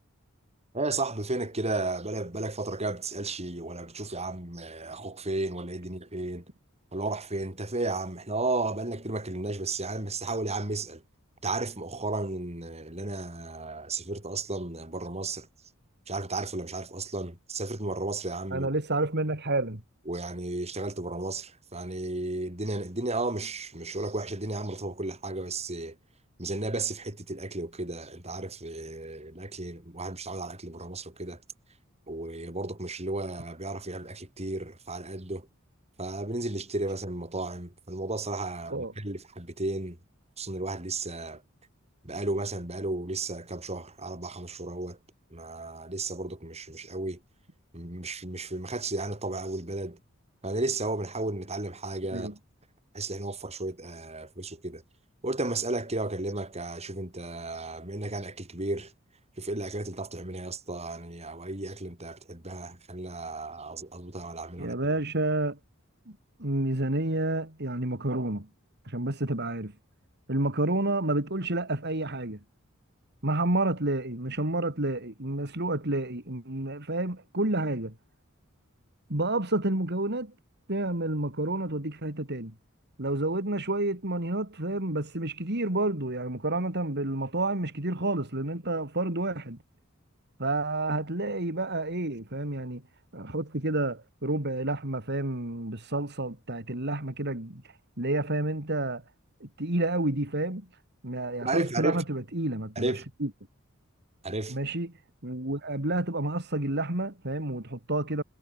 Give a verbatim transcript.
ايه يا صاحبي، فينك كده؟ بقالك بقالك فترة كده ما بتسألش ولا بتشوف يا عم اخوك فين ولا ايه الدنيا فين ولا هو راح فين؟ انت فين يا عم؟ احنا اه بقالنا كتير ما كلمناش، بس يا عم بس حاول يا عم اسأل. انت عارف مؤخرا اللي انا سافرت اصلا بره مصر؟ مش عارف انت عارف ولا مش عارف، اصلا سافرت بره مصر يا عم. انا لسه عارف منك حالا. ويعني اشتغلت بره مصر، فيعني الدنيا الدنيا اه مش مش هقول لك وحشه، الدنيا عامله طبعا كل حاجه، بس ميزانيه بس في حته الاكل وكده. انت عارف اه، الاكل الواحد مش متعود على الاكل بره مصر وكده، وبرضك مش اللي هو بيعرف يعمل اكل كتير فعلى قده. فبننزل نشتري مثلا من مطاعم، فالموضوع صراحه اه مكلف حبتين، خصوصا الواحد لسه بقاله مثلا بقاله لسه كام شهر، اربع خمس شهور اهوت، ما لسه برضك مش مش قوي، مش مش ما خدش يعني طبع اول بلد. فانا لسه هو بنحاول نتعلم حاجه ايوه. بحيث ان احنا نوفر شويه آه، فلوس وكده. قلت اما اسالك كده واكلمك، اشوف انت بما انك يعني اكل كبير، شوف ايه الاكلات اللي بتعرف تعملها يا اسطى يعني، او اي اكل انت بتحبها خلينا أظ- اظبطها ولا اعملها يا ولا. باشا، ميزانية يعني مكرونة، عشان بس تبقى عارف. المكرونة ما بتقولش لأ في أي حاجة. محمرة تلاقي، مشمرة تلاقي، مسلوقة تلاقي، م- فاهم كل حاجة. بأبسط المكونات تعمل مكرونة توديك في حتة تاني. لو زودنا شوية مانيات فاهم، بس مش كتير برضو يعني مقارنة بالمطاعم، مش كتير خالص لأن أنت فرد واحد. فهتلاقي بقى ايه فاهم يعني. حط كده ربع لحمة فاهم، بالصلصة بتاعت اللحمة كده، اللي هي فاهم انت، التقيلة قوي دي فاهم. ما- يعني عارف صلصة اللحمة عارف بتبقى تقيلة، ما بتبقاش عارف خفيفة. عارف. ماشي. وقبلها تبقى معصج اللحمة فاهم، وتحطها كده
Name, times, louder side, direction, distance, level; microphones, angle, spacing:
voice 1, 0.7-6.4 6.9-11.0 11.4-15.5 16.1-18.7 20.1-25.9 26.4-31.4 32.1-35.5 36.0-40.0 40.4-41.4 42.0-45.0 45.3-47.2 47.7-50.0 50.4-52.3 52.9-54.8 55.2-58.9 59.4-64.8 101.4-102.0 102.8-103.0 104.2-104.6, right 2 dB, 30° right, 5.9 m, -33 dB
voice 2, 18.5-19.8 38.7-38.9 52.1-52.3 64.6-65.6 66.4-68.5 68.9-69.7 70.3-72.4 73.2-77.9 79.1-80.3 80.7-82.5 83.0-89.6 90.4-92.8 93.1-97.6 98.0-99.0 99.4-100.7 101.0-103.3 104.5-104.9 105.2-108.2, right 2 dB, 55° right, 3.8 m, -29 dB
head